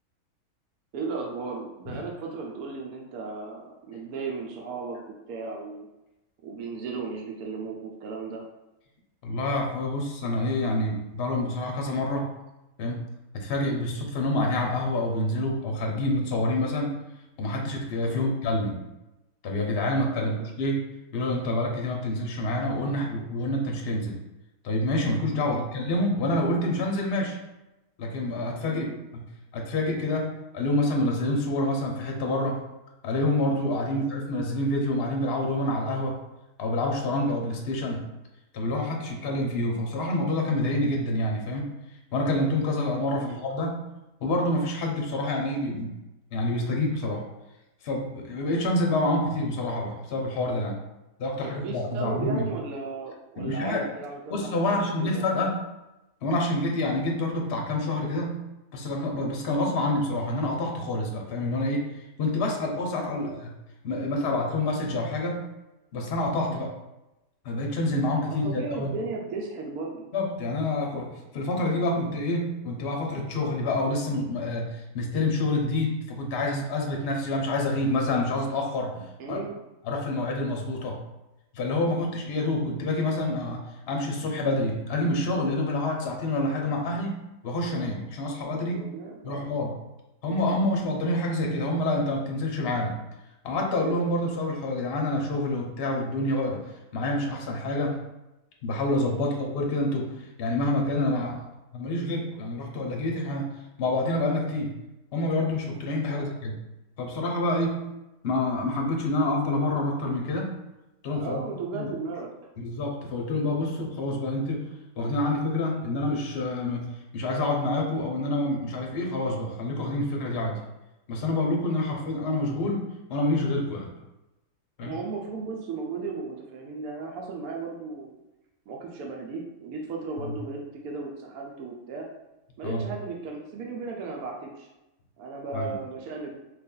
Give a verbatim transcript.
ايه الاخبار؟ بقالك فتره بتقولي ان انت متضايق من صحابك وبتاع و... وبينزلوا ومش بيكلموك والكلام ده. والله يا اخويا، بص انا ايه يعني بقالهم بصراحه كذا مره. فاهم؟ اتفاجئ بالصدفه ان هم قاعدين على القهوه او بينزلوا او خارجين متصورين مثلا، ومحدش ات- فيهم اتكلم. طب يا جدعان ما اتكلمتوش ليه؟ يقولوا لي انت بقالك كتير ما بتنزلش معانا، وقلنا وقلنا انت مش تنزل. طيب ماشي، ملكوش دعوه تتكلموا، وانا لو قلت مش هنزل ماشي. لكن اتفاجئ اتفاجئ كده، الاقيهم مثلا منزلين صور مثلا في حته بره، الاقيهم برضه قاعدين مش عارف منزلين فيديو قاعدين بيلعبوا دومنا على القهوه، او بيلعبوا شطرنج او بلاي ستيشن. طب اللي هو محدش يتكلم فيهم، فبصراحه الموضوع ده كان مضايقني جدا يعني. فاهم؟ وانا كلمتهم كذا مره في الحوار ده، وبرضه مفيش حد بصراحه يعني ايه بي- يعني بيستجيب بصراحه. فمبقتش انزل بقى معاهم كتير بصراحه بقى بسبب الحوار ده يعني. ده اكتر حاجه مفيش سبب يعني بتزعلني. ولا ولا مش عادي عارف. كده على طول بص، هو انا محدش عشان جيت بيكلمك؟ فجاه، هو انا عشان جيت يعني جيت برضه بتاع كام شهر كده. بس كان بس كان غصب عني بصراحه ان انا قطعت خالص بقى. فاهم ان انا ايه؟ كنت بسال اه ساعات على م- مثلا ابعت لهم مسج او حاجه، بس انا قطعت بقى. ما بقتش انزل معاهم ما كتير زي طبيعي الاول. الدنيا بتسحل برضو. بالظبط يعني انا ك- في الفتره دي بقى كنت ايه، كنت بقى فتره شغل بقى ولسه م- م- آه مستلم شغل جديد، فكنت عايز اثبت نفسي بقى، مش عايز اغيب مثلا، مش عايز اتاخر، أ- امم اروح في المواعيد المظبوطه. فاللي هو ما كنتش ايه، يا دوب كنت باجي مثلا آه، امشي الصبح بدري، اجي من الشغل يا دوب انا اقعد ساعتين ولا حاجه مع اهلي، واخش انام عشان اصحى بدري. ونام اروح اه. اه هم هم مش مقدرين حاجه زي كده، هم لا انت ما بتنزلش معانا. قعدت اقول لهم برضو بسبب الحوار، يا جدعان انا شغل وبتاع والدنيا بقى معايا مش احسن حاجه، بحاول اظبطها. وغير كده انتوا يعني مهما كان انا مع أنا ماليش غيركم، يعني رحتوا ولا جيت احنا مع بعضينا بقالنا كتير. هم برضه مش مقتنعين بحاجه زي كده. فبصراحه بقى ايه، ما ما حبيتش ان انا افضل امرر اكتر من كده. قلت لهم خلاص. اه، ما توجعش دماغك. بالظبط، فقلت لهم بقى بصوا خلاص بقى، انت واخدين عني فكره ان انا مش مش عايز اقعد معاكم، او ان انا مش عارف ايه. خلاص بقى خليكم واخدين الفكره دي عادي. بس انا بقول لكم ان انا حرفيا انا مشغول، وانا ماليش غيركم يعني. فاهم؟ هو المفروض بص المفروض يبقوا متفاهمين ده. انا حصل معايا برضو موقف شبه دي. جيت فتره برضو غبت كده واتسحلت وبتاع، ما لقيتش اه. حد نتكلم. بس بيني وبينك انا ما بعتبش، انا ايوه. ب- بشقلب.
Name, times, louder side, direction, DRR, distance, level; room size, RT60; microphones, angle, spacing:
voice 1, 0.9-5.9 6.4-8.5 18.1-18.3 20.2-20.4 25.4-25.6 28.6-28.9 33.8-34.1 43.1-43.4 51.4-55.3 59.6-59.8 63.1-63.3 66.5-66.7 68.2-70.0 79.2-79.6 88.4-89.5 99.1-99.3 106.1-106.2 111.1-112.3 121.9-122.0 124.8-128.1 128.7-132.1 132.6-134.7 135.2-136.4, right 4 dB, 85° right, 0 dB, 1.1 m, -36 dB
voice 2, 9.2-12.3 12.8-13.1 13.3-17.0 17.4-18.8 19.4-20.9 21.1-24.2 24.6-27.4 28.0-28.9 29.1-29.2 29.5-32.6 33.0-36.2 36.6-38.0 38.5-41.7 42.1-43.9 44.2-45.9 46.3-47.2 47.8-50.8 51.2-52.4 53.4-53.8 54.3-55.6 56.2-58.4 58.7-61.9 62.2-63.5 63.8-65.5 65.9-66.7 67.4-68.9 70.1-79.4 79.8-81.0 81.5-88.9 89.2-89.7 90.2-93.0 93.4-96.6 96.9-98.0 98.6-100.1 100.4-101.5 101.7-103.5 103.8-104.7 105.1-106.5 107.0-107.9 108.2-110.5 111.0-111.4 111.7-111.9 112.6-114.6 115.0-120.6 121.1-123.9 124.8-124.9 130.2-130.3 132.6-132.9 135.5-135.7, left 1 dB, 60° left, 0 dB, 0.7 m, -27 dB
3.2 x 2.5 x 3.7 m, 0.97 s
omnidirectional pair, 1.5 m